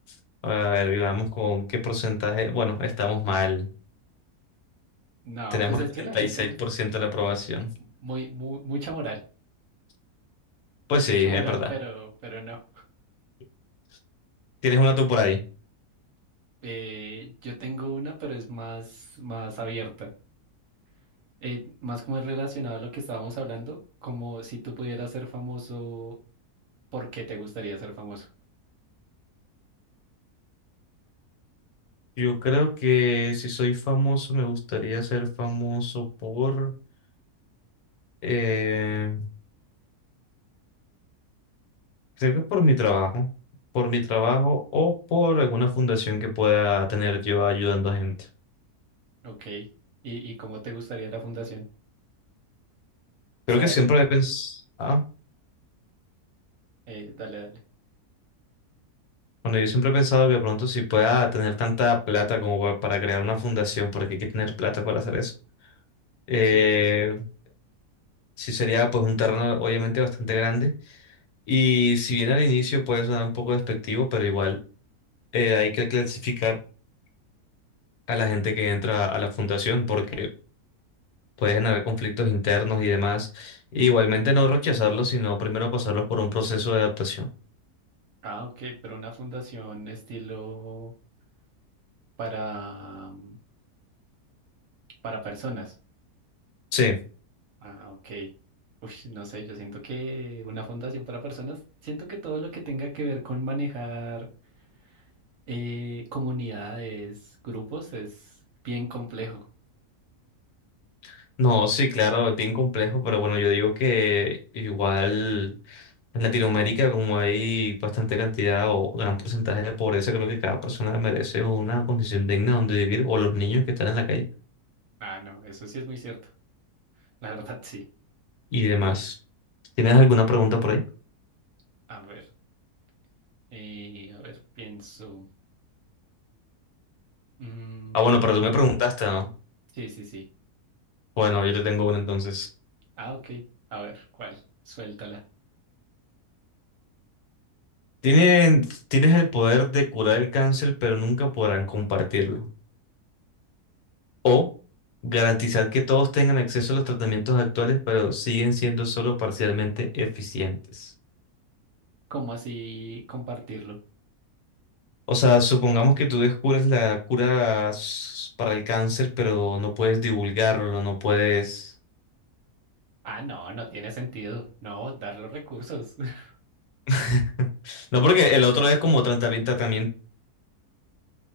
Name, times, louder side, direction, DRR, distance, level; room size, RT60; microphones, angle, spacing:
voice 1, 0.4-3.7 5.5-5.8 6.1-7.7 10.9-11.7 14.6-15.4 32.2-36.7 38.2-39.3 42.2-43.3 43.7-48.1 53.5-55.0 59.4-65.3 66.3-67.2 68.4-71.0 71.5-74.6 75.3-76.6 78.1-80.3 81.4-87.3 96.7-97.0 111.0-115.9 116.1-124.3 128.5-129.2 129.8-130.8 137.9-139.3 141.2-142.5 148.0-152.5 154.2-154.5 155.0-160.9 165.1-171.7 176.9-179.9, left 3 dB, 75° left, 3 dB, 1.1 m, -23 dB
voice 2, 5.2-6.6 7.8-9.2 11.0-12.8 16.6-20.1 21.4-26.2 26.9-28.3 49.2-49.7 50.0-51.6 53.5-54.0 56.9-57.6 66.4-67.0 88.2-90.9 92.2-93.4 95.0-95.7 97.6-98.3 98.8-104.3 104.8-105.0 105.5-108.4 108.6-109.4 125.0-126.3 127.2-127.8 131.9-132.3 133.5-135.3 137.4-138.4 139.7-140.2 143.0-143.4 143.7-145.2 162.1-163.8 173.0-176.3, right 2 dB, 65° right, 2 dB, 0.9 m, -35 dB
2.4 x 2.2 x 2.7 m, 0.36 s
omnidirectional pair, 1.7 m